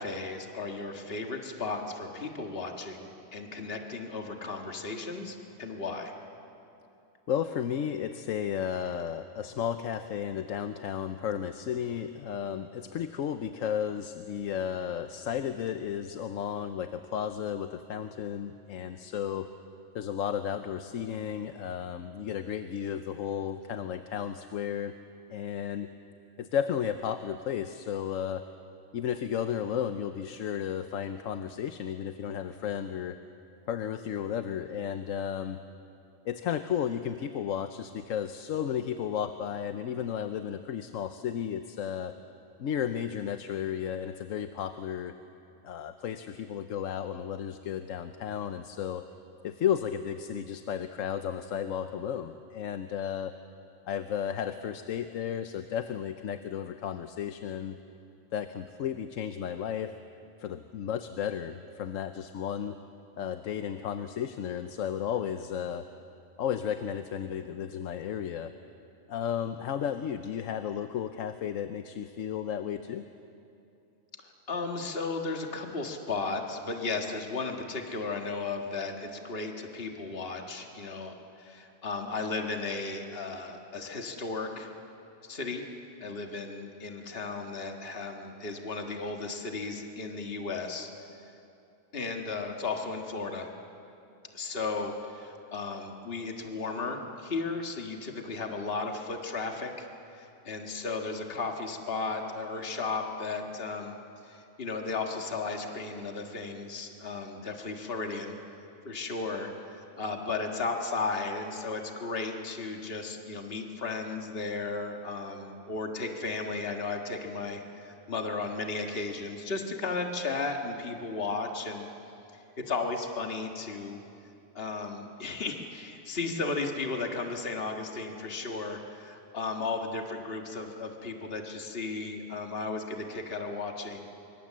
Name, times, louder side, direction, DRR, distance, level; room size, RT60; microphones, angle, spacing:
voice 1, 0.0-6.1 74.2-84.7 85.2-85.7 86.0-90.9 91.9-93.5 94.3-99.9 100.1-103.9 104.2-108.4 108.9-121.9 122.6-124.0 124.6-134.0, left 3 dB, 50° left, 3 dB, 1.9 m, -35 dB
voice 2, 7.3-19.5 19.9-24.9 25.3-25.9 26.4-28.5 28.9-33.2 33.7-35.6 36.2-42.2 42.6-45.1 45.6-49.0 49.4-53.4 53.9-57.8 58.3-59.9 60.4-62.8 63.2-65.9 66.4-68.5 69.1-73.0, left 9 dB, 85° left, 9 dB, 1.1 m, -33 dB
26.5 x 24.0 x 7.5 m, 2.7 s
omnidirectional pair, 1.3 m